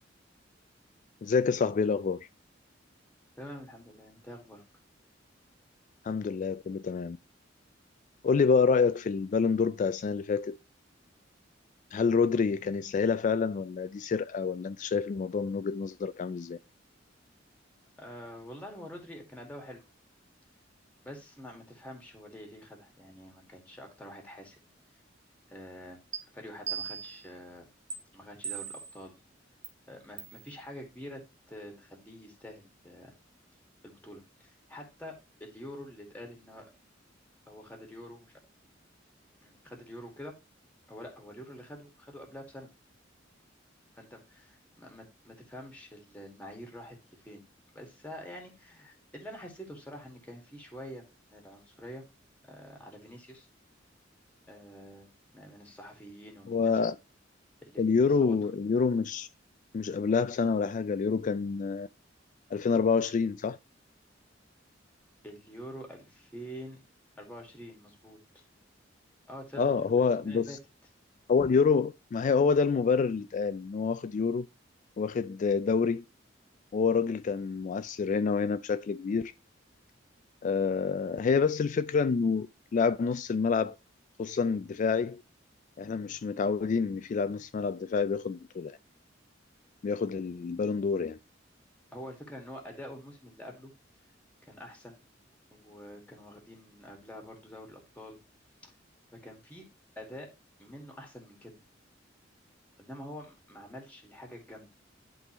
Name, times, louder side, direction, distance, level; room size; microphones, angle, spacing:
voice 1, 1.2-2.3 6.0-7.2 8.2-10.6 11.9-16.6 56.5-56.9 57.8-59.3 59.7-61.9 62.5-63.6 69.6-70.6 71.3-74.5 75.0-76.0 76.7-79.3 80.4-82.5 82.7-83.7 84.2-85.2 85.8-88.8 89.8-91.2, left 5 dB, 40° left, 0.3 m, -27 dB
voice 2, 3.4-4.6 18.0-19.8 21.0-24.6 25.5-26.0 26.3-27.7 28.1-29.2 29.9-31.2 31.5-33.1 33.8-36.7 37.5-38.3 39.4-40.3 40.9-42.7 44.0-47.0 47.2-47.4 47.8-52.0 52.5-53.5 54.5-56.8 57.6-58.4 65.2-66.8 67.2-68.4 69.3-69.8 70.3-70.6 91.9-93.7 94.4-95.0 95.5-98.2 98.6-98.7 99.1-99.7 100.0-100.3 100.6-101.5 102.8-104.7, equal, 10° left, 1.9 m, -46 dB
sound 1, 26.1-26.2 26.7-27.3 27.9-28.0 28.4-29.0 29.6-29.7 30.2-30.4, right 8 dB, 40° right, 1.1 m, -37 dB
10.5 x 3.9 x 3.0 m
head